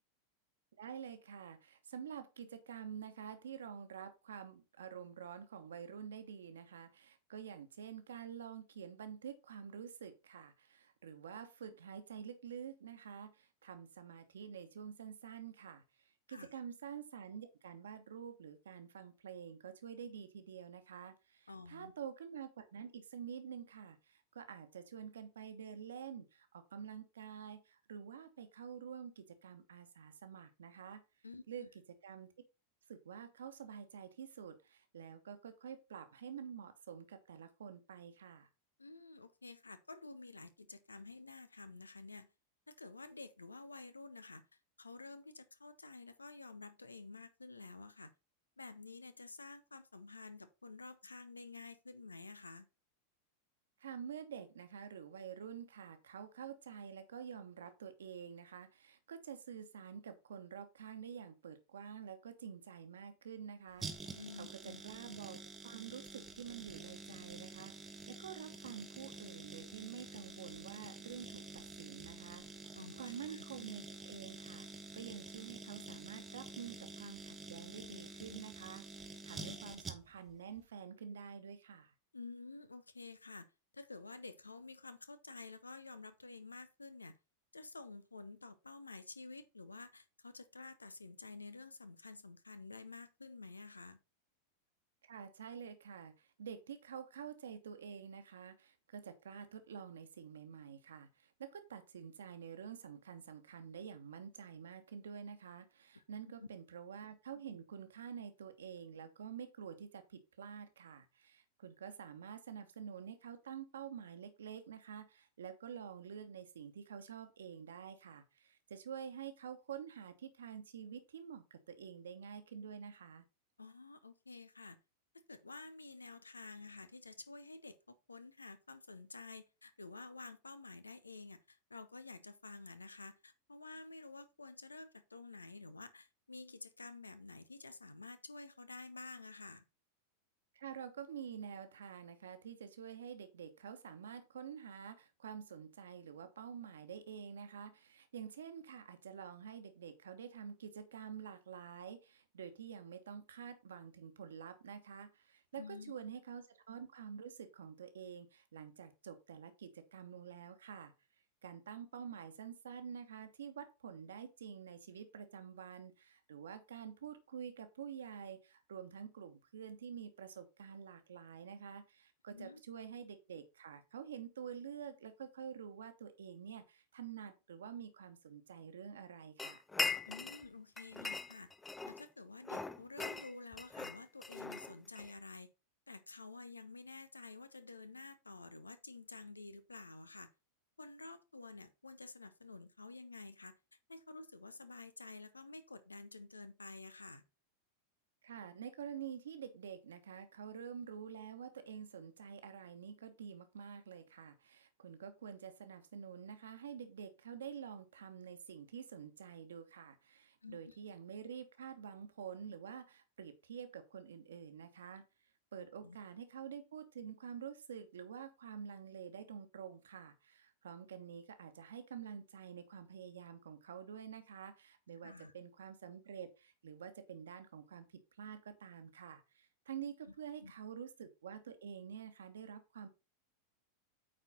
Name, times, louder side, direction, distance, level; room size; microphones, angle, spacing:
voice 1, 0.8-15.8 16.3-31.0 31.5-31.7 32.0-32.3 32.9-38.5 53.8-81.9 95.1-123.3 140.5-160.9 161.4-179.6 198.2-215.0 215.5-232.9, right 8 dB, 65° right, 1.2 m, -48 dB
voice 2, 16.3-16.6 21.5-21.9 31.2-31.7 38.8-42.3 42.7-44.4 44.8-48.1 48.6-52.7 64.2-64.8 72.7-73.4 82.1-83.5 83.7-87.2 87.5-94.0 105.9-106.0 106.4-106.5 123.6-124.8 125.1-139.6 155.5-155.9 172.3-172.6 180.0-181.5 181.9-185.5 185.9-190.3 190.8-193.5 193.9-197.2 210.4-210.8 215.8-216.0 225.0-225.3 230.4-230.5, left 3 dB, 80° left, 0.8 m, -51 dB
sound 1, 63.8-80.3 80.6-80.7, right 3 dB, 15° right, 1.2 m, -49 dB
sound 2, 179.4-180.5 180.8-182.1 182.4-185.1, left 4 dB, 10° left, 0.5 m, -40 dB
8.8 x 4.4 x 4.1 m
figure-of-eight pair, 90°, 0 cm